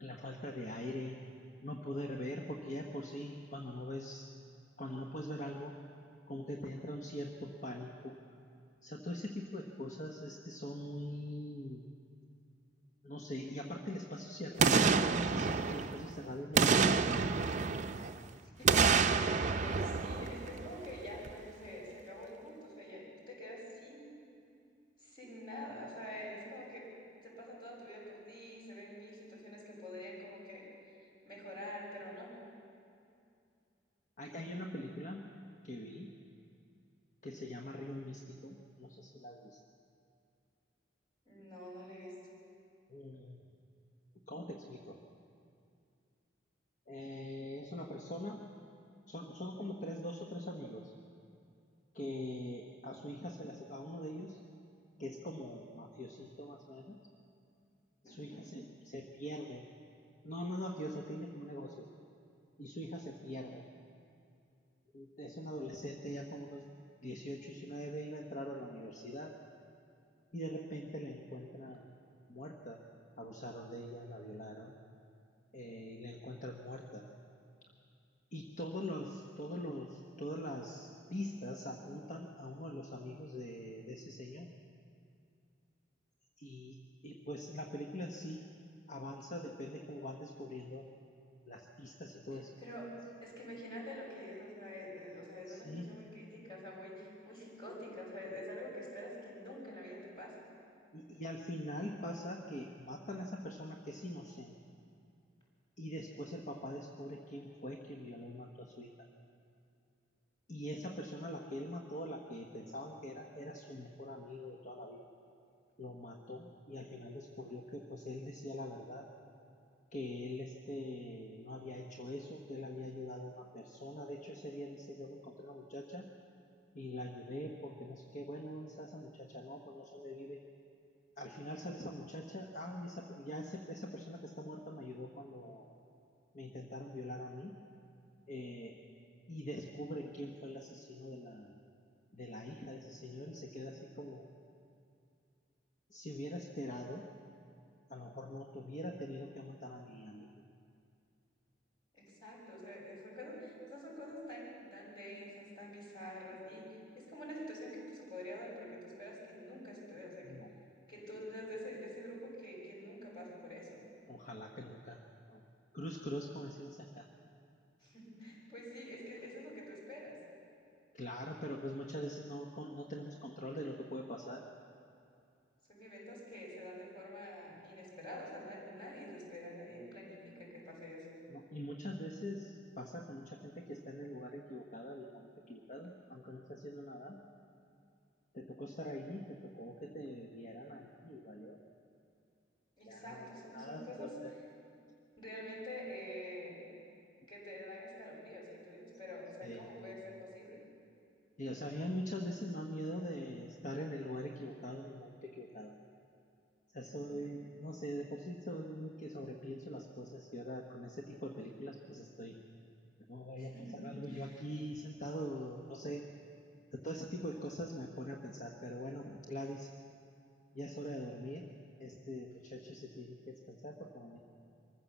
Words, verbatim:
la falta de aire, no poder ver, porque ya de por sí, cuando no ves, cuando no puedes ver algo, como que te entra un cierto pánico. O sea, todo ese tipo de cosas, este, son muy, no sé, y aparte el espacio cerrado, el espacio cerrado es lo Sí, es como que ya, como que se, se acabó el punto, o sea, ya tú te quedas sin, sin nada, o sea, es como que se pasa toda tu vida por ti, se ven mil situaciones que podrían como que mejorar, pero no. Hay, hay una película que vi que se llama Río Místico, no sé si la has visto. No, no lo he visto. Mm, ¿Cómo te explico? Eh, es una persona, son, son como tres, dos o tres amigos, que a su hija se las, a uno de ellos, que es como mafiosito más o menos, su hija Ujú. se, se pierde. No, no es mafioso, tiene como un negocio. Y su hija se pierde. Es una adolescente ya como unos dieciocho diecinueve, iba a entrar a la universidad y de repente la encuentran muerta. Abusaron de ella, la violaron, eh, y la encuentran muerta. Y todos los, todos los, todas las pistas apuntan a uno de los amigos de, de ese señor. Y, y pues la película en sí avanza, depende cómo van descubriendo las pistas y todo eso. Pero es que imagínate lo que es, o sea, es, es- o sea, es una Sí, situación muy crítica, o sea, muy, muy psicótica, o sea, es, es algo que esperas que nunca en la vida te pase. y, y al final pasa que matan a esa persona que es inocente y después el papá descubre quién fue quien violó y mató a su hija. Y esa persona a la que él mató, a la que pensaban que era, era su mejor amigo de toda la vida. Lo mató y al final descubrió que pues él decía la verdad, que él este no había hecho eso, que él había ayudado a una persona. De hecho, ese día dice, yo me encontré una muchacha y la ayudé porque no sé qué, bueno, ¿dónde está esa muchacha? No, pues no sé dónde vive. Al final sale esa muchacha, ah, esa, ya ese- esa persona que está muerta me ayudó cuando me intentaron violar a mí, eh, y descubren quién fue el asesino de la, de la hija de ese señor y se queda así como, si hubiera esperado, a lo mejor no tuviera tenido que matar a mi amigo. Exacto, o sea, esas cosas, esas son cosas tan, tan densas, tan bizarras, y es como una situación que no se podría dar porque tú esperas que nunca se te dé, o sea, que, No, que tú eres de ese, de ese grupo que, que nunca pasa por eso. ojalá que nunca, no. Cruz, cruz, como decimos acá. Pues sí, es que eso es lo que tú esperas. Claro, pero pues muchas veces no, con- no tenemos control de lo que puede pasar. Son eventos que se dan de forma inesperada, o sea, na- nadie se espera, nadie planifica que pase eso. No, y muchas veces pasa con mucha gente que está en el lugar equivocado, en el momento equivocado, aunque no esté haciendo nada. Te tocó estar ahí, te tocó que te vieran ahí y valió. Ya Exacto, son, nada son se puede cosas hacer. realmente eh, que te dan escalofríos, que tú dices, pero, o sea, Sí. ¿cómo puede ser posible? Y o sea, a mí muchas veces me da miedo de estar en el lugar equivocado, en el momento equivocado. O sea, soy, no sé, de por sí soy muy que sobrepienso las cosas y ahora con ese tipo de películas pues estoy, no vaya a pasar algo y yo aquí sentado, no sé, de todo ese tipo de cosas me pone a pensar, pero bueno, Gladys, ya es hora de dormir, este muchacho se tiene que descansar porque mañana.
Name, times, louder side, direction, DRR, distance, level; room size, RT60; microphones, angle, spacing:
voice 1, 0.0-1.2 1.6-4.3 4.8-5.8 6.3-8.2 8.8-11.9 13.0-14.9 15.2-17.4 34.2-35.3 35.6-36.1 37.2-39.6 42.9-43.4 44.3-45.0 46.9-48.4 49.1-50.9 51.9-54.4 55.0-57.0 58.0-59.6 60.2-61.9 62.6-63.6 64.9-66.7 67.0-69.3 70.3-71.9 72.3-72.8 73.2-74.7 75.5-77.1 78.3-84.5 86.4-88.4 88.9-90.9 91.5-92.6 95.5-95.9 100.9-104.5 105.8-108.9 110.5-115.1 115.8-119.1 119.9-126.1 126.7-130.4 131.2-135.7 136.3-137.6 138.3-138.8 139.3-141.6 142.1-144.3 145.9-147.1 147.9-150.3 160.2-160.5 164.1-165.0 165.3-165.4 165.7-167.1 170.9-174.4 181.3-187.2 188.3-191.6 192.9-193.3 193.5-194.3 199.4-199.7 201.4-205.7 206.7-212.4 213.1-216.0 216.7-219.7 220.5-221.4 221.8-224.2, equal, 45° left, 2 dB, 1.2 m, -43 dB
Boom, 14.6-16.1 16.6-18.2 18.7-20.9 21.3-21.4, right 5 dB, 45° right, 0.6 m, -29 dB
voice 2, 18.4-24.1 25.0-26.9 27.2-32.4 41.2-42.2 58.0-58.6 92.6-100.4 151.9-160.3 160.9-163.8 167.8-170.2 175.7-181.1 192.8-194.2 195.2-196.7 197.3-200.6 206.8-207.4 213.4-214.4, left 1 dB, 25° left, -4 dB, 6.7 m, -47 dB
24.5 x 15.0 x 7.2 m, 2.4 s
head